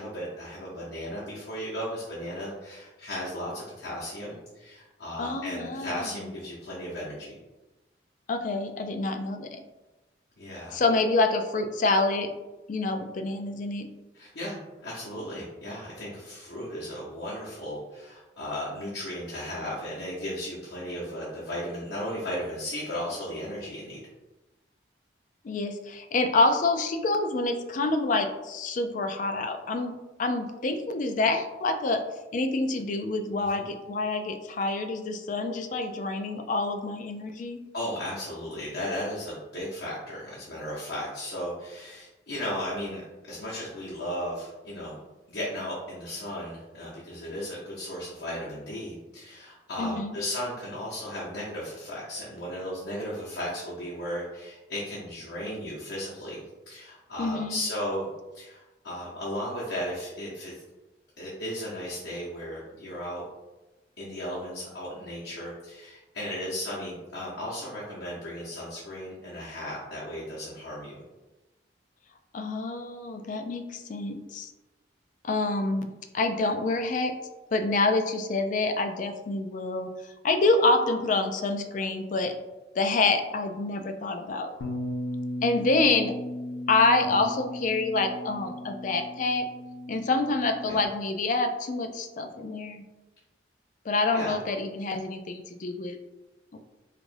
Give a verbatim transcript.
have a I have a banana before you go, 'cause banana has lots of potassium, um, Oh, and potassium gives you nice. plenty of energy. Okay, I did not know that. Yeah. So maybe like a fruit salad, you know, with bananas in it? Yeah, absolutely. Yeah, I think fruit is a wonderful, uh, nutrient to have, and it gives you plenty of, uh, the vitamin not only vitamin C, but also the energy you need. Yes, and also she goes when it's kind of, like, super hot out. I'm I'm thinking, does that have, like, a anything to do with why I Mhm. get why I get tired? Is the sun just, like, draining all of my energy? Oh, absolutely. That that is a big factor, as a matter of fact. So, you know, I mean, as much as we love, you know, getting out in the sun, uh, because it is a good source of vitamin D, um, the Mhm. sun can also have negative effects, and one of those negative effects will be where it can drain you physically. Um, Mhm. so, um, along with that, if if it it is a nice day where you're out in the elements, out in nature, and it is sunny, um, I also recommend bringing sunscreen and a hat. That way it doesn't harm you. Oh, that makes sense. Um, I don't wear hats, but now that you said that, I definitely will. I do often put on sunscreen, but the hat I never thought about. And then I also carry like um a backpack, and sometimes I feel Okay. like maybe I have too much stuff in there, but I don't know Yeah. if that even has anything to do with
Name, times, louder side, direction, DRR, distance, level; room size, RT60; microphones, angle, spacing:
voice 1, 0.0-7.4 10.4-10.8 14.1-24.0 33.4-33.6 37.7-43.0 43.3-45.0 45.3-58.1 58.3-60.6 61.2-63.2 64.0-71.0 87.0-87.2 90.6-90.7 94.1-94.3, left 1 dB, 70° left, -8 dB, 0.9 m, -35 dB
voice 2, 5.2-6.1 8.3-9.6 10.7-12.3 12.7-13.9 25.4-32.0 32.3-37.6 49.8-50.1 57.2-57.6 72.3-74.5 75.2-77.2 77.5-82.3 82.7-84.5 85.4-86.1 86.7-89.5 89.9-92.8 93.9-96.0 96.5-96.6, left 3 dB, 40° left, 7 dB, 0.3 m, -27 dB
Bass guitar, 84.6-90.9, left 1 dB, 90° left, 0.6 m, -36 dB
4.7 x 2.5 x 2.6 m, 1.1 s
head